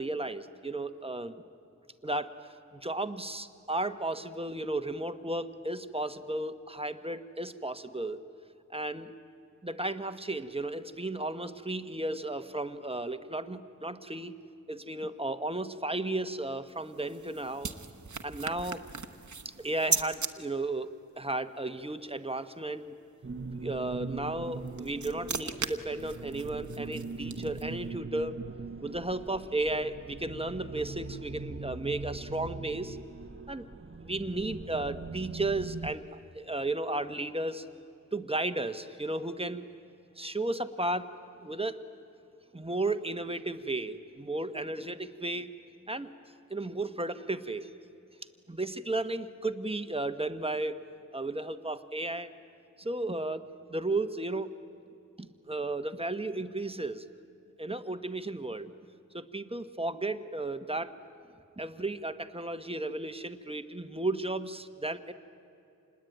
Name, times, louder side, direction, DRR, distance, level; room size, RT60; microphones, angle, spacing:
voice 1, 0.0-1.3 2.0-2.3 2.7-8.2 8.7-9.1 9.6-14.4 14.7-17.7 18.2-18.8 19.4-23.0 23.6-28.4 28.8-33.0 33.5-33.7 34.0-37.7 38.1-39.7 40.2-41.1 41.4-41.8 42.5-45.5 45.9-46.1 46.5-47.7 48.5-50.8 51.1-52.3 52.8-54.5 55.2-57.0 57.6-58.7 59.1-60.9 61.6-65.1, right 2 dB, 20° right, 10 dB, 1.1 m, -34 dB
sound 1, 16.7-20.3 24.5-27.8, right 5 dB, 65° right, 1.0 m, -37 dB
sound 2, 23.2-35.9, right 4 dB, 40° right, 0.9 m, -41 dB
27.0 x 20.0 x 9.1 m, 2.7 s
wide cardioid pair, 55°, 32 cm